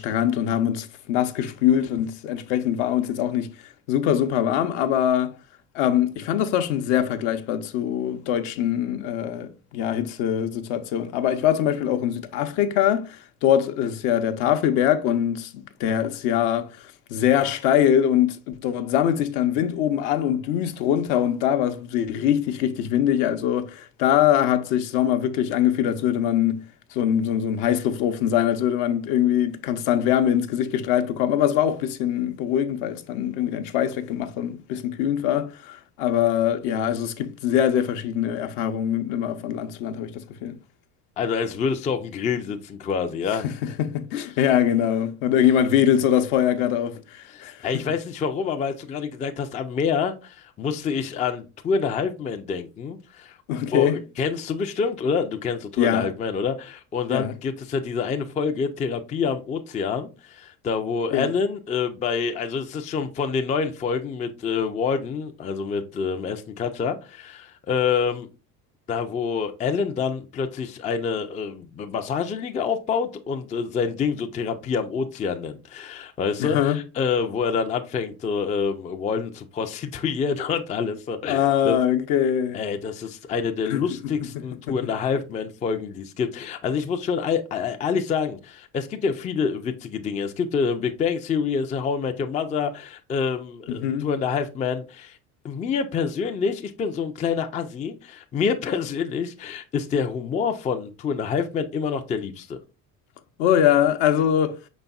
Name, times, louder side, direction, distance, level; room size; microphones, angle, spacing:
voice 1, 0.0-3.5 3.9-5.3 5.7-15.5 15.8-16.7 17.1-26.6 26.9-40.5 43.4-47.8 53.5-54.0 55.8-56.1 57.1-57.3 61.1-61.3 76.4-76.8 81.3-82.6 83.7-83.8 84.7-84.8 93.7-94.1 103.4-104.6, left 10 dB, 65° left, 0.7 m, -23 dB
voice 2, 41.2-43.5 47.3-53.4 53.7-53.9 54.2-68.3 68.9-81.8 82.5-95.2 95.4-102.6, left 6 dB, 20° left, 0.3 m, -27 dB
5.1 x 4.1 x 2.3 m
hypercardioid pair, 80°, 46 cm